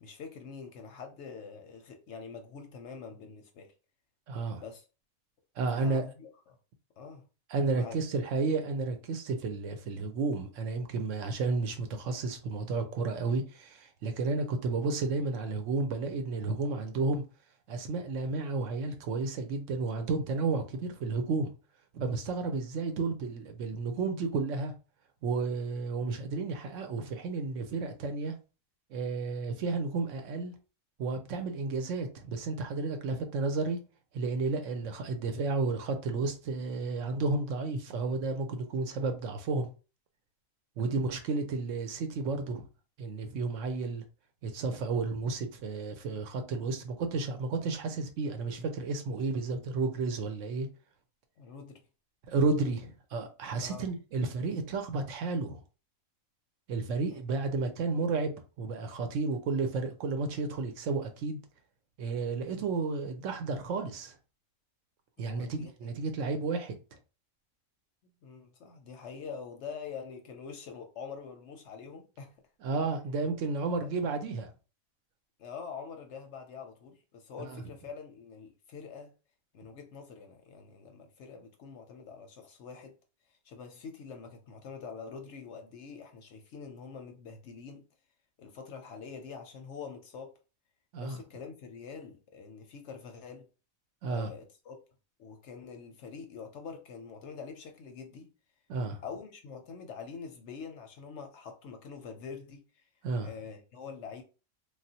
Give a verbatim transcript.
مش فاكر مين كان، حد غ- يعني مجهول تماما بالنسبة لي. اه بس ف اه انا اه انا ركزت معاك. الحقيقه، انا ركزت في ال- في الهجوم. انا يمكن ما عشان مش متخصص في موضوع الكوره قوي، لكن انا كنت ببص دايما على الهجوم، بلاقي ان الهجوم عندهم اسماء لامعه وعيال كويسه جدا، وعندهم تنوع كبير في الهجوم. فمستغرب ازاي دول بال- بالنجوم دي كلها و- ومش قادرين يحققوا، في حين ان فرق تانية آه، فيها نجوم اقل وبتعمل انجازات. بس انت حضرتك لفت نظري لان لا الخ- الدفاع وخط الوسط آه، عندهم ضعيف، فهو ده ممكن يكون سبب ضعفهم. ودي مشكلة السيتي برضو، ان فيهم عيل اتصاب اول الموسم في في خط الوسط، ما كنتش ما كنتش حاسس بيه. انا مش فاكر اسمه ايه بالظبط، روجريز ولا ايه؟ رودري. رودري. اه حسيت اه ان الفريق اتلخبط حاله. الفريق بعد ما كان مرعب وبقى خطير، وكل فريق كل ماتش يدخل يكسبه اكيد، آه لقيته اتدحضر خالص. يعني نتيجة نتيجة لعيب واحد. مم، صح، دي حقيقة، وده يعني كان وش عمر مرموش عليهم. اه ده يمكن عمر جه بعديها. اه، عمر جه بعديه على طول، بس هو اه الفكرة فعلا ان الفرقة، من وجهة نظري انا يعني، لما الفرقة بتكون معتمدة على شخص واحد، شبه السيتي لما كانت معتمدة على رودري، وقد ايه احنا شايفين ان هما متبهدلين الفترة الحالية دي عشان هو متصاب. نفس اه الكلام في الريال، ان في كارفاغال اه آه، اتصاب، وكان الفريق يعتبر كان معتمد عليه بشكل جدي، اه او مش معتمد عليه نسبيا عشان هما حطوا مكانه فالفيردي، اه آه، اللي هو اللعيب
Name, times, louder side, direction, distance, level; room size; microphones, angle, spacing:
voice 1, 0.0-3.7 4.6-4.9 5.7-6.6 7.0-7.3 7.7-8.0 40.9-41.0 51.4-51.8 53.6-53.9 57.1-57.2 65.2-65.7 68.2-72.4 73.8-73.9 75.4-79.1 79.5-82.9 83.3-87.9 88.4-90.4 91.0-93.5 94.0-94.8 95.2-98.3 99.0-102.9 103.2-104.2, left 6 dB, 65° left, 0.8 m, -45 dB
voice 2, 4.3-4.6 5.6-6.0 7.5-17.2 17.7-21.5 21.9-24.7 25.2-28.3 28.9-30.5 31.0-33.8 34.1-39.7 40.8-42.7 43.0-44.0 44.4-50.7 52.3-55.6 56.7-61.4 62.0-64.2 65.2-67.0 72.6-74.5 77.4-77.6 90.9-91.2 94.0-94.3 98.7-99.0 103.0-103.3, right 3 dB, 70° right, 0.9 m, -32 dB
3.3 x 2.3 x 2.7 m
omnidirectional pair, 1.5 m